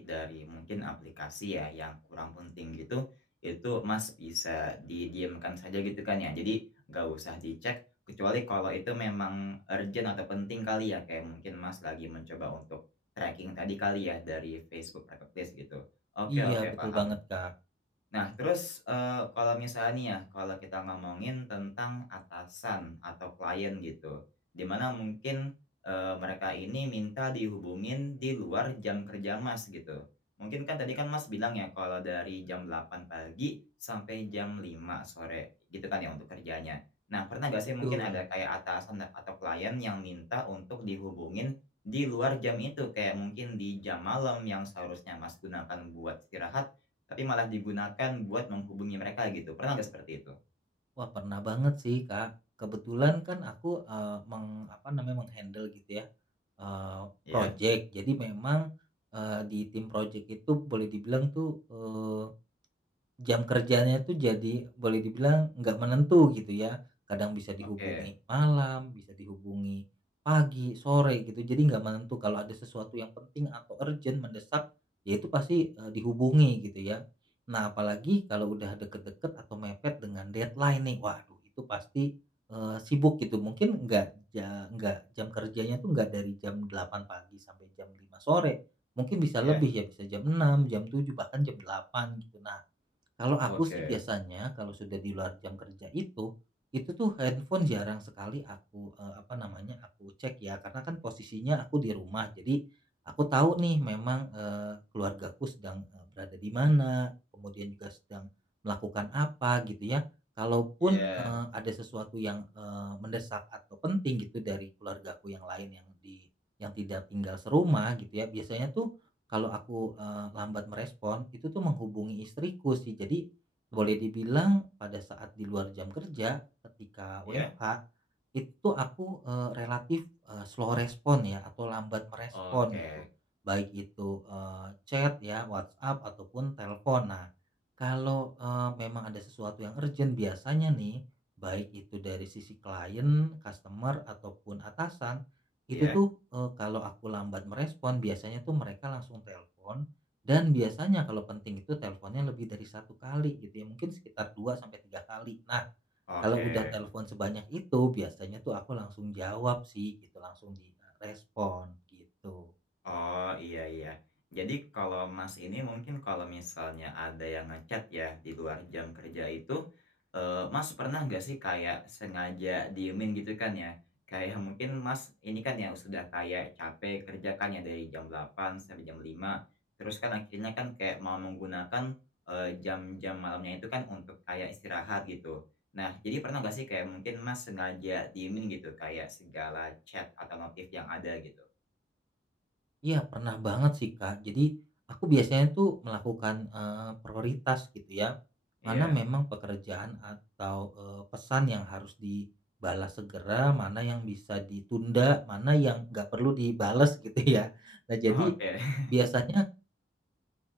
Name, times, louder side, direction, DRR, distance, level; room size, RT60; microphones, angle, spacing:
voice 1, 0.0-3.0 3.4-6.6 6.9-7.7 8.2-12.6 13.2-15.8 16.2-17.1 18.1-24.2 24.5-25.5 25.8-30.0 30.4-33.5 33.8-36.8 37.1-39.1 39.4-41.5 41.8-46.6 47.2-50.3 57.3-57.5 67.8-68.1 89.4-89.6 93.4-94.0 110.8-111.3 127.3-127.5 132.3-133.0 145.7-146.0 156.1-156.7 162.8-164.0 164.3-169.6 170.1-173.7 174.1-179.4 179.8-181.9 182.3-184.0 184.3-185.4 185.7-191.3 198.6-199.0 208.1-208.9, left 2 dB, 80° left, 1 dB, 0.7 m, -36 dB
voice 2, 16.3-17.5 37.8-38.2 51.0-52.3 52.6-56.0 56.6-58.7 59.1-62.3 63.2-66.8 67.1-69.8 70.3-74.6 75.1-77.0 77.5-79.0 79.5-81.2 81.7-82.1 82.5-84.1 84.3-87.2 87.9-88.0 88.3-88.6 89.0-92.6 93.2-96.3 96.7-99.8 100.0-102.6 103.2-107.1 107.4-108.3 108.6-110.0 110.4-113.4 113.8-116.2 116.6-118.9 119.3-121.3 121.5-123.2 123.7-126.4 127.0-127.8 128.6-130.0 130.3-133.0 133.5-137.3 137.8-141.0 141.4-144.0 144.5-145.2 145.8-149.8 150.3-153.9 154.2-155.6 156.2-160.6 161.0-162.5 192.8-193.7 194.0-194.5 195.0-198.2 198.6-202.2 202.6-208.3 208.9-209.4, right 1 dB, 25° right, 7 dB, 0.4 m, -31 dB
2.5 x 2.3 x 2.4 m, 0.28 s
head